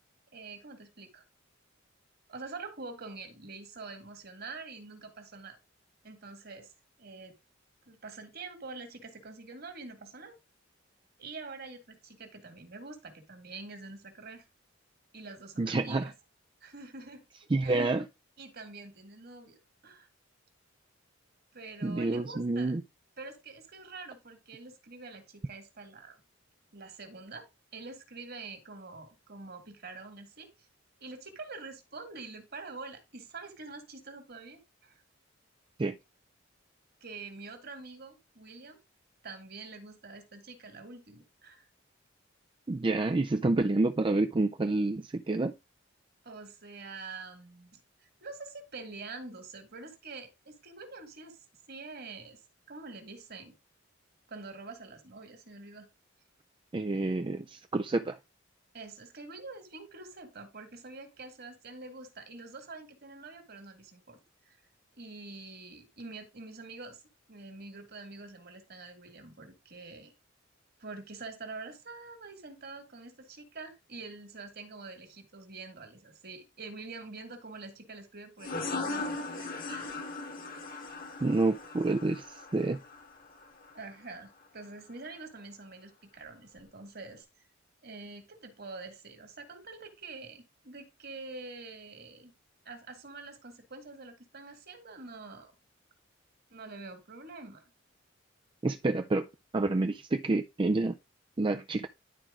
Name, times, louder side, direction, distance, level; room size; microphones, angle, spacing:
voice 1, 0.3-1.2 2.3-5.6 6.0-6.7 7.0-7.3 7.9-10.4 11.2-14.5 15.1-16.1 16.6-17.3 17.6-17.9 18.4-19.6 19.8-20.1 21.5-22.8 23.2-26.2 26.7-27.5 27.7-30.7 31.0-35.0 37.0-38.8 39.2-41.6 46.2-51.4 51.7-52.4 52.7-53.6 54.3-55.9 58.7-64.6 64.9-67.0 67.3-70.1 70.8-79.9 83.7-87.5 87.8-92.3 92.7-95.5 96.5-97.6, right 3 dB, 55° right, 1.9 m, -46 dB
voice 2, 15.6-16.1 17.5-18.1 21.8-22.8 35.8-36.0 42.7-45.5 56.7-58.2 81.2-82.8 98.6-99.3 99.5-101.0 101.4-101.9, right 2 dB, 25° right, 0.4 m, -28 dB
sound 1, 78.4-83.8, left 3 dB, 45° left, 1.4 m, -38 dB
11.0 x 4.5 x 3.7 m
head